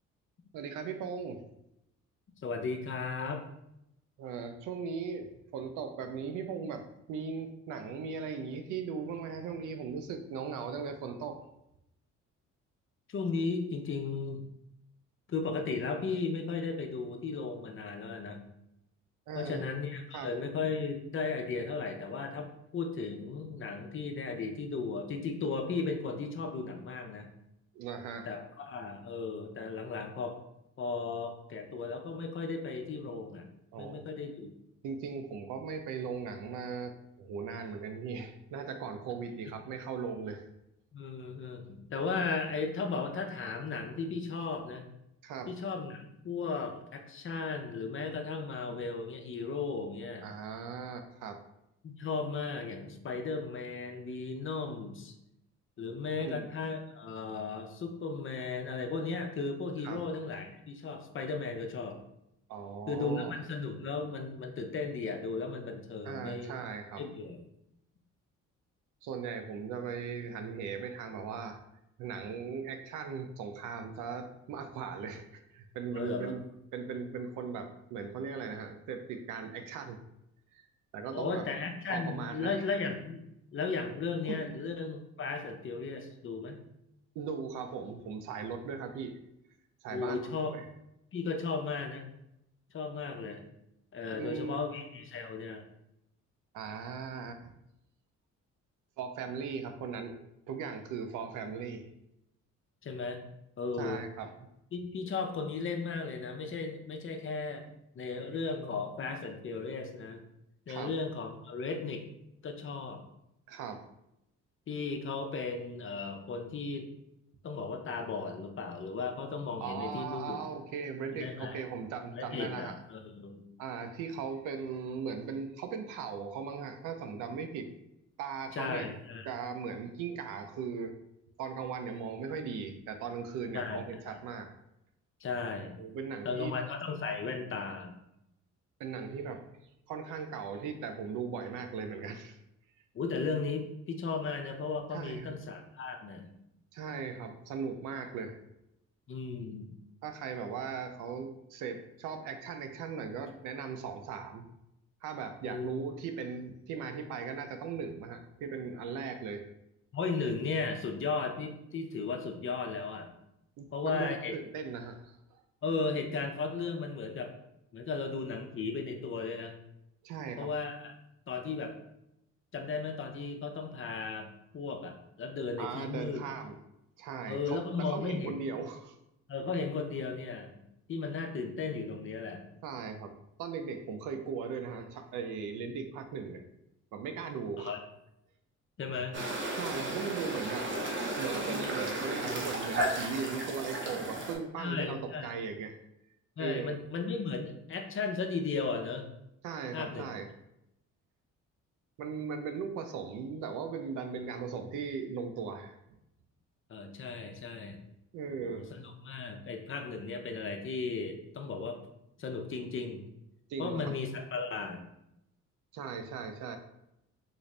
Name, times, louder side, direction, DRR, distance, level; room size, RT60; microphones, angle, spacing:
voice 1, 0.5-1.4 4.2-11.4 19.3-19.7 20.1-20.3 27.7-28.3 33.7-34.0 34.8-40.5 45.2-45.5 50.2-51.4 56.1-56.5 59.8-60.0 62.5-63.3 66.0-67.0 69.0-71.6 72.0-76.4 76.7-80.0 80.5-80.7 80.9-81.4 81.9-82.6 84.3-84.4 87.2-89.2 89.8-90.7 94.1-94.7 96.5-97.5 99.0-101.9 103.8-104.5 110.7-110.9 113.5-113.9 119.6-122.7 123.6-127.7 128.2-128.9 129.3-131.0 131.4-134.5 135.8-136.5 138.8-139.4 139.9-142.4 144.9-145.3 146.7-148.4 150.0-154.5 155.0-159.4 163.6-165.4 170.0-170.5 175.6-176.6 177.0-178.9 182.6-186.4 186.9-187.8 189.6-190.7 191.2-195.7 196.4-196.8 199.4-200.3 202.0-205.8 208.1-208.8 213.5-213.9 215.7-216.6, right 6 dB, 85° right, 7 dB, 0.5 m, -38 dB
voice 2, 2.4-3.4 13.1-14.4 15.3-18.5 19.4-27.3 28.2-30.4 30.8-33.5 33.8-34.5 40.9-44.9 45.5-50.3 51.8-55.1 55.8-62.0 62.9-66.5 67.0-67.4 75.9-76.3 81.1-83.2 83.5-86.6 89.9-90.6 91.1-92.1 92.7-93.4 93.9-95.6 102.8-103.2 103.6-104.0 104.7-107.6 108.0-110.2 110.7-112.1 112.4-113.0 114.7-116.9 117.4-120.4 121.1-121.6 122.1-123.5 128.5-129.3 133.5-134.2 135.2-135.7 136.2-137.9 142.9-146.4 149.1-149.8 155.5-155.7 159.9-163.1 163.7-164.3 165.6-167.3 167.7-169.6 170.4-170.9 171.3-171.7 172.5-176.2 177.3-178.4 179.3-180.6 180.9-182.5 187.6-187.8 188.8-189.2 194.6-195.3 196.4-199.1 199.7-200.1 206.7-207.8 208.4-211.8 212.2-213.1 213.6-214.8, left 4 dB, 45° left, 4 dB, 0.6 m, -36 dB
sound 1, 189.1-194.4, right 1 dB, 40° right, 0.8 m, -34 dB
3.8 x 2.5 x 3.2 m, 0.82 s
cardioid pair, 90°, 30 cm